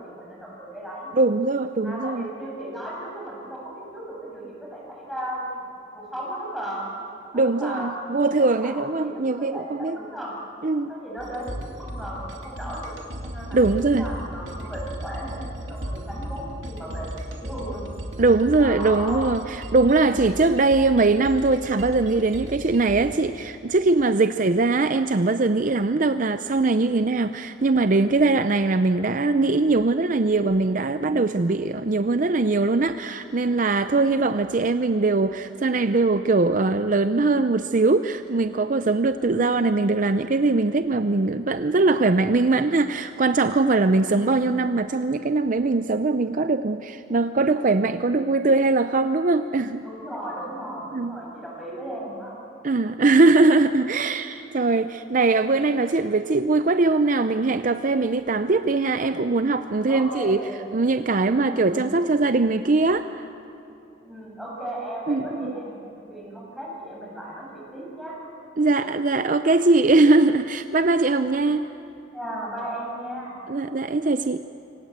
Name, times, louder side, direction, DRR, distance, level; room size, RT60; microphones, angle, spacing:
voice 1, 0.0-1.1 1.8-6.9 7.3-8.3 8.6-10.3 10.9-13.6 14.0-17.8 18.6-19.3 20.1-20.3 39.1-39.6 44.0-44.4 49.8-52.3 59.9-60.7 61.2-61.8 64.0-68.2 72.1-73.3, right 1 dB, ahead, -5 dB, 7.7 m, -35 dB
voice 2, 1.1-2.3 7.3-10.0 10.6-10.9 13.5-14.1 18.2-49.8 50.9-51.2 52.6-60.5 60.7-63.2 65.1-65.5 68.6-71.7 73.5-74.5, right 3 dB, 45° right, 10 dB, 0.6 m, -21 dB
sound 1, 11.2-23.1, equal, 80° right, 2.9 m, -36 dB
26.5 x 26.0 x 8.1 m, 2.9 s
head